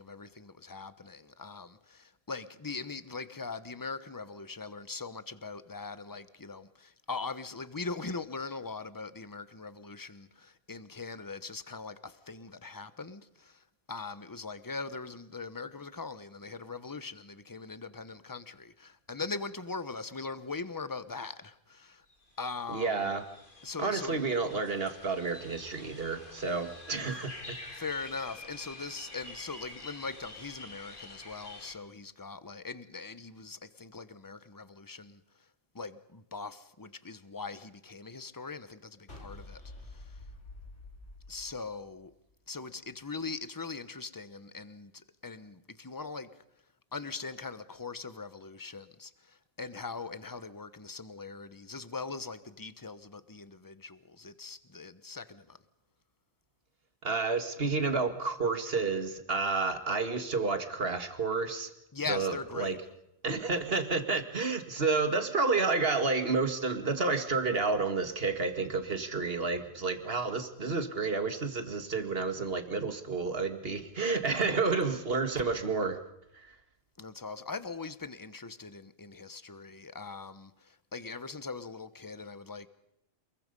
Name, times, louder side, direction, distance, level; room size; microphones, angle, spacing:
voice 1, 0.0-22.0 22.4-23.1 23.6-24.3 26.9-27.1 27.5-35.2 35.7-40.2 41.3-42.1 42.5-46.3 46.9-55.6 61.9-62.8 77.0-82.7, left 4 dB, 20° left, 1.0 m, -41 dB
sound 1, 22.1-22.2 22.4-31.7, left 2 dB, 45° left, 2.9 m, -48 dB
voice 2, 22.7-23.2 23.8-27.3 57.0-61.7 62.0-62.8 63.2-76.0 76.3-76.5, right 4 dB, 55° right, 2.1 m, -30 dB
sound 2, 39.1-42.3, left 2 dB, 85° left, 4.4 m, -48 dB
29.0 x 21.5 x 5.5 m
omnidirectional pair, 1.2 m